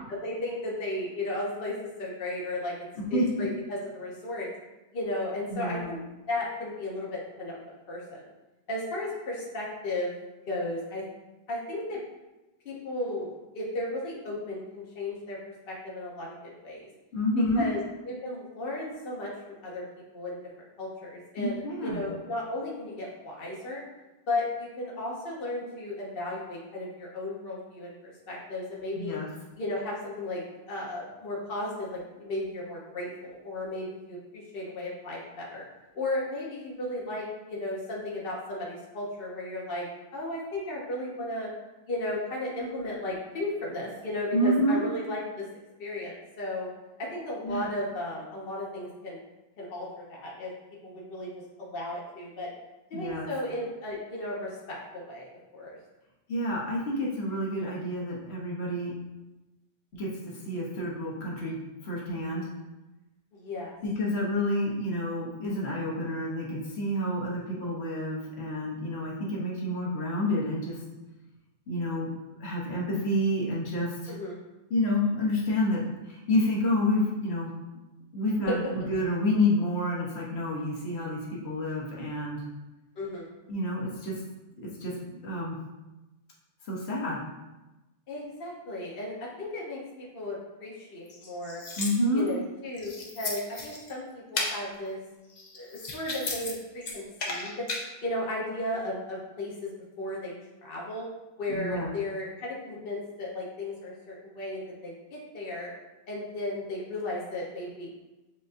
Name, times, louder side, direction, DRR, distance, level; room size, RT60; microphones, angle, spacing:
voice 1, 0.2-2.7 3.1-4.5 4.9-6.0 6.3-8.2 8.7-10.1 10.5-11.0 11.5-12.0 12.6-15.4 15.7-16.3 16.6-16.9 17.5-19.8 20.1-20.4 20.8-23.8 24.3-29.2 29.6-30.4 30.7-35.6 35.9-39.8 40.1-41.5 41.9-45.4 45.8-46.7 47.0-49.2 49.6-50.5 50.8-51.3 51.6-52.5 52.9-55.8 63.3-63.7 74.1-74.4 78.5-78.6 83.0-83.3 88.1-91.6 92.1-95.0 95.5-97.6 98.0-99.7 100.0-100.3 100.6-101.0 101.4-105.7 106.1-107.9, left 1 dB, 65° left, -4 dB, 1.1 m, -35 dB
voice 2, 3.1-3.5 5.5-5.8 17.1-17.6 21.4-22.0 28.9-29.3 44.3-44.9 47.4-47.7 52.9-53.2 56.3-58.9 59.9-62.5 63.8-70.8 71.7-72.1 72.4-74.1 74.7-77.5 78.1-82.4 83.5-84.2 84.6-85.6 86.6-87.2 91.8-92.3 101.5-101.9, left 1 dB, 85° left, -4 dB, 1.2 m, -29 dB
remove eggshell mono, 91.1-92.3 92.8-93.9 94.3-94.6 95.3-96.5 96.8-97.8, left 3 dB, 50° left, 0.7 m, -34 dB
7.3 x 2.6 x 2.5 m, 1.1 s
omnidirectional pair, 1.1 m